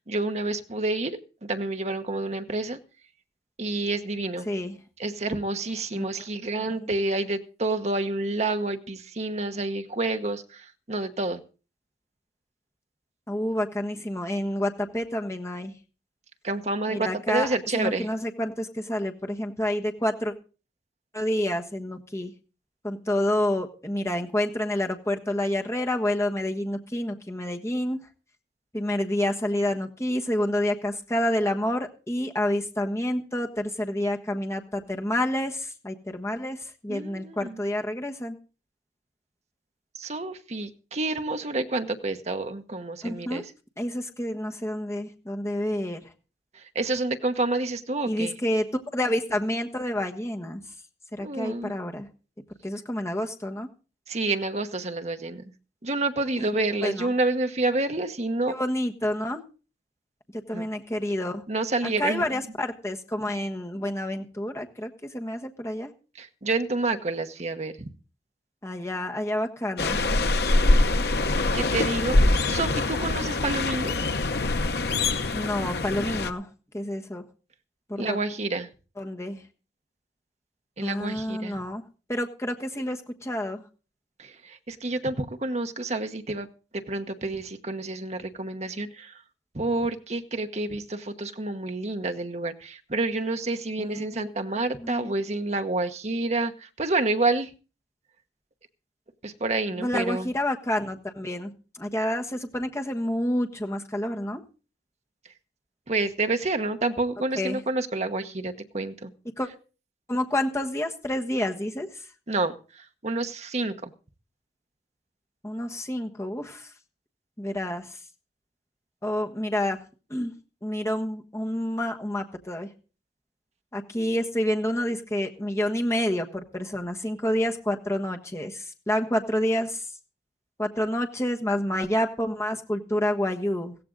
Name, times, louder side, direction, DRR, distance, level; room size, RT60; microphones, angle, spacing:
voice 1, 0.1-2.8 3.6-4.5 5.0-11.4 16.4-18.1 36.9-37.6 39.9-43.4 46.5-48.4 51.2-51.7 54.1-55.4 55.8-58.5 60.5-60.7 61.5-62.3 66.2-67.9 71.2-74.0 78.0-78.7 80.8-81.5 84.2-86.5 86.7-89.1 89.5-97.5 99.2-100.3 105.9-109.1 112.3-113.9, right 2 dB, 40° right, 7 dB, 1.1 m, -29 dB
voice 2, 4.4-4.8 6.0-6.2 6.8-6.9 13.3-15.7 16.9-17.5 17.7-20.3 21.1-22.3 22.8-28.0 28.7-38.4 43.0-43.4 43.8-46.1 48.1-50.6 51.1-52.1 52.6-53.7 56.4-56.5 56.8-57.1 58.5-59.4 60.3-61.4 61.8-65.9 68.6-70.0 75.3-76.5 76.7-77.3 77.9-78.2 79.0-79.4 80.8-81.8 82.1-83.6 93.8-94.0 94.8-95.1 99.7-104.4 107.3-107.6 109.4-109.5 110.1-112.1 115.4-116.7 117.4-118.0 119.0-119.8 120.1-120.3 120.6-122.7 123.7-129.9 130.6-133.7, left 1 dB, 15° left, 3 dB, 1.3 m, -28 dB
sound 1, 69.8-76.3, left 2 dB, 65° left, 0.9 m, -24 dB
15.5 x 14.0 x 3.9 m, 0.36 s
head